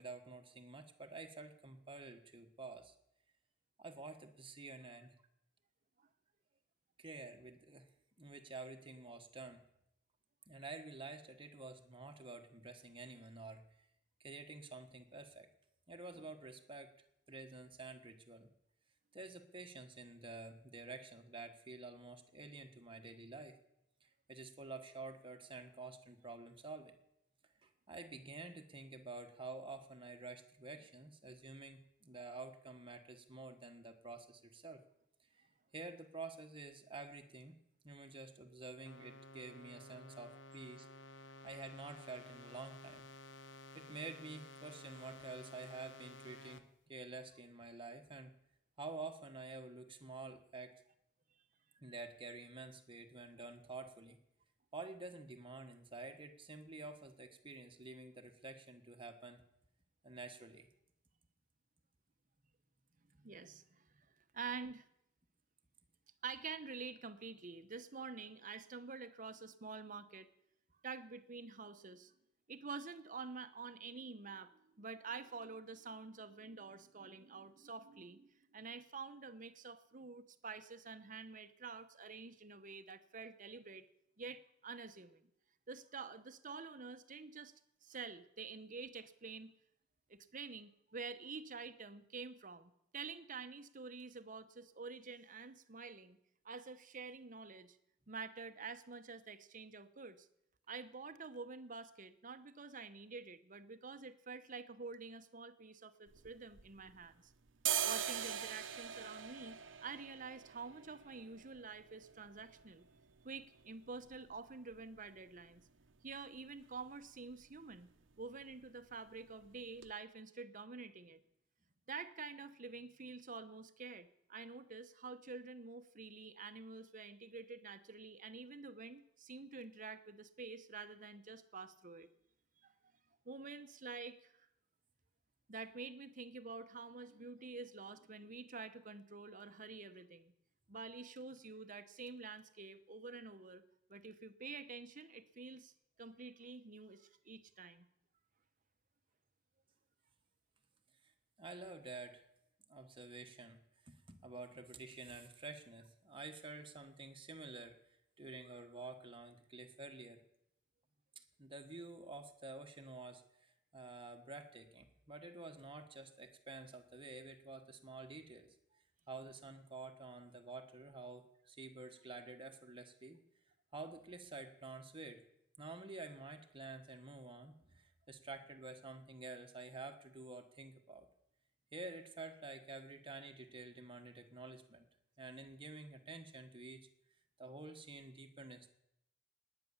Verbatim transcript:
without noticing much, but I felt compelled to pause. I watched the precision and care with which everything was done, and I realized that it was not about impressing anyone or creating something perfect. It was about respect, presence, and ritual. There is a patience in the directions that feel almost alien to my daily life, which is full of shortcuts and constant problem solving. I began to think about how often I rush through actions, assuming the outcome matters more than the process itself. Here, the process is everything. You know, just observing it gave me a sense of peace I had not felt in a long time. It made me question what else I have been treating carelessly in my life and how often I overlook small acts that carry immense weight when done thoughtfully. Poly doesn't demand insight, it simply offers the experience, leaving the reflection to happen naturally. Yes. And I can relate completely. This morning, I stumbled across a small market tucked between houses. It wasn't on my on any map, but I followed the sounds of vendors calling out softly, and I found a mix of fruits, spices, and handmade crafts arranged in a way that felt deliberate yet unassuming. The, sta- the stall owners didn't just sell; they engaged, explain explaining where each item came from, telling tiny stories about its origin, and smiling as if sharing knowledge mattered as much as the exchange of goods. I bought a woven basket not because I needed it, but because it felt like holding a small piece of its rhythm in my hands. Watching the interactions around me, I realized how much of my usual life is transactional, quick, impersonal, often driven by deadlines. Here, even commerce seems human, woven into the fabric of day life instead dominating it. That kind of living feels almost scared. I notice how children move freely, animals were integrated naturally, and even the wind seemed to interact with the space rather than just pass through it. Moments like that made me think about how much beauty is lost when we try to control or hurry everything. Bali shows you that same landscape over and over, but if you pay attention, it feels completely new each each time. I love that observation about repetition and freshness. I felt something similar during our walk along the cliff earlier. The view of the ocean was uh, breathtaking, but it was not just the expanse of the wave, it was the small details. How the sun caught on the water, how seabirds glided effortlessly, how the cliffside plants swayed. Normally, I might glance and move on, distracted by something else I have to do or think about. Here, it felt like every tiny detail demanded acknowledgement, and in giving attention to each, the whole scene deepened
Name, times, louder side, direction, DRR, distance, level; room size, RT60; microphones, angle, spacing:
voice 1, 0.0-2.9 3.8-5.1 7.0-7.9 8.2-9.6 10.5-13.9 14.2-15.5 15.9-16.9 17.3-18.5 19.1-23.6 24.0-27.0 27.6-34.8 35.3-35.4 35.7-37.6 37.8-40.9 41.4-43.0 43.7-46.6 46.9-48.3 48.8-50.7 51.7-54.2 54.7-59.4 60.0-60.7 151.0-151.1 151.4-152.2 152.7-157.8 158.2-160.2 161.4-168.5 169.1-173.2 173.7-175.2 175.6-181.1 181.7-184.9 185.2-186.9 187.4-188.7, right 3 dB, 30° right, 6 dB, 1.4 m, -50 dB
sound 1, 38.9-46.6, left 2 dB, 70° left, 1.2 m, -55 dB
voice 2, 63.1-64.9 66.2-70.3 70.8-72.1 72.5-83.9 84.2-85.2 85.7-87.5 87.8-89.5 90.1-96.2 96.4-97.8 98.1-100.3 100.7-107.3 107.8-112.8 113.2-115.6 116.0-117.9 118.2-121.2 121.9-132.1 132.6-132.7 133.2-134.5 135.5-140.3 140.7-143.6 143.9-145.7 146.0-147.9 158.4-158.5, right 4 dB, 45° right, 11 dB, 0.9 m, -48 dB
sound 2, 106.1-107.1 107.5-115.2 115.5-115.6 115.9-116.4 116.7-116.9 117.2-117.5 117.7-118.4 118.8-118.9 119.4-119.5 119.8-119.9, right 10 dB, 80° right, 0.9 m, -43 dB
18.0 x 10.0 x 7.2 m, 0.79 s
head